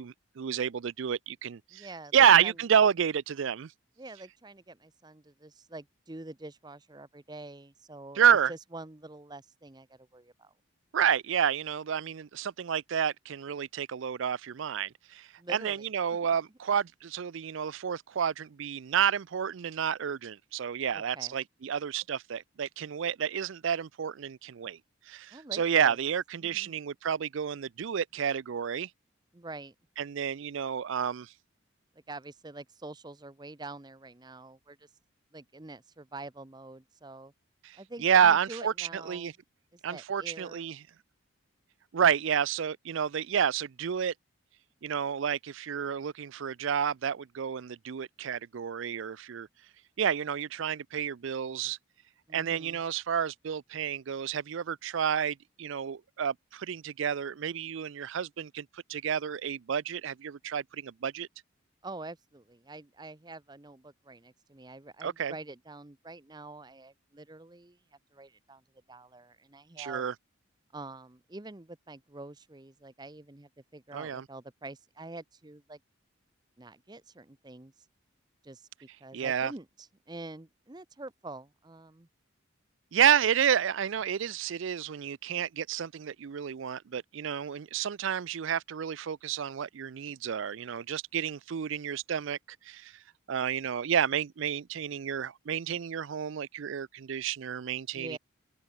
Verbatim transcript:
who is able to do it, you can Yeah, like yeah, when you can I'm delegate it to them. Yeah, like trying to get my son to just, like, do the dishwasher every day, so it's Sure. just one little less thing I gotta worry about. Right, yeah, you know, but I mean, something like that can really take a load off your mind. And then, you Literally. know, um, quad so the, you know, the fourth quadrant be not important and not urgent. So yeah, that's Okay. like the other stuff that that can wait that isn't that important and can wait. I So like yeah, the air this. Mhm. conditioning would probably go in the do it category. Right. And then, you know, um Like, obviously, like, socials are way down there right now. We're just, like, in that survival mode, so I think my yeah, do it unfortunately now is that air. unfortunately right, yeah, so, you know, the yeah, so do it, you know, like if you're looking for a job, that would go in the do it category, or if you're yeah, you know, you're trying to pay your bills. And then, you Mhm. know, as far as bill paying goes, have you ever tried, you know, uh, putting together, maybe you and your husband can put together a budget? Have you ever tried putting a budget? Oh, absolutely. I I have a notebook right next to me. I wr I Okay, write it down right now. I literally have to write it down to the dollar, and I have sure. Um, even with my groceries, like, I even have to figure Oh, out, yeah. like, all the price I had to, like, not get certain things just because I Yeah. couldn't, and and that's hurtful. Um, Yeah, it is. I know it is. It is when you can't get something that you really want. But you know, when sometimes you have to really focus on what your needs are. You know, just getting food in your stomach. Uh, you know, yeah, main, maintaining your maintaining your home, like your air conditioner, yeah, maintaining.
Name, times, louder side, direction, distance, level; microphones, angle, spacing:
voice 1, 0.0-1.9 2.1-3.7 8.2-8.5 10.9-24.8 25.1-28.9 30.0-31.3 37.6-39.3 39.8-40.8 41.9-44.1 44.8-49.5 50.0-51.8 52.3-61.3 65.0-65.3 69.8-70.1 73.9-74.2 79.1-79.5 82.9-92.4 92.7-92.9 93.3-98.2, right 8 dB, 65° right, 0.4 m, -29 dB
voice 2, 1.7-2.6 4.0-8.2 8.5-10.5 15.4-16.2 20.9-21.4 25.3-26.0 26.4-26.8 29.3-29.7 32.1-34.9 35.3-37.3 37.8-39.3 39.7-40.7 52.3-52.8 61.8-67.8 68.1-68.6 68.9-70.0 70.7-75.8 76.6-77.7 78.4-82.1 97.9-98.2, right 2 dB, 20° right, 0.7 m, -46 dB
head